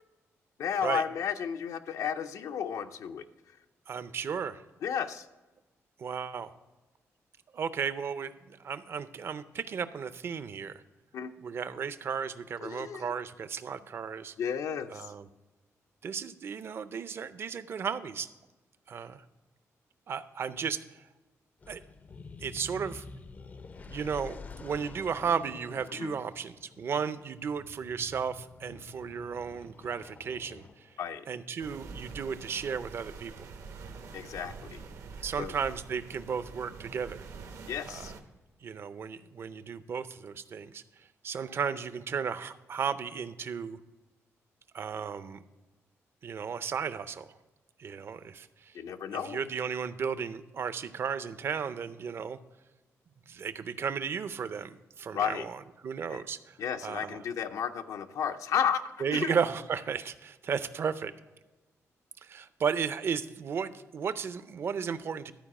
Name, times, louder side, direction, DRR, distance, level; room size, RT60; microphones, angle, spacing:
voice 1, 0.6-3.3 4.8-5.3 11.1-11.3 12.6-13.1 14.4-15.1 25.9-26.1 31.0-31.3 34.1-34.8 35.4-35.5 37.7-38.1 48.7-49.4 55.1-55.5 56.1-56.2 56.6-59.3, left 8 dB, 85° left, 8 dB, 0.5 m, -33 dB
voice 2, 3.9-4.6 6.0-6.5 7.5-10.8 11.4-14.3 14.9-15.3 16.0-18.3 18.9-19.2 20.1-21.0 21.7-21.8 22.4-23.1 23.9-30.9 31.3-33.3 34.3-34.7 35.2-37.3 37.9-38.1 38.6-40.8 41.2-43.8 44.7-45.4 46.2-47.3 47.8-48.7 49.1-52.4 53.3-56.6 56.8-57.2 59.0-61.1 62.2-65.3, right 6 dB, 45° right, 14 dB, 0.5 m, -34 dB
sound 1, 21.6-31.1, left 4 dB, 30° left, 0.4 m, -48 dB
sound 2, 31.6-38.2, right 4 dB, 80° right, 0.9 m, -45 dB
12.5 x 4.8 x 5.9 m, 1.1 s
wide cardioid pair, 150°, 5 cm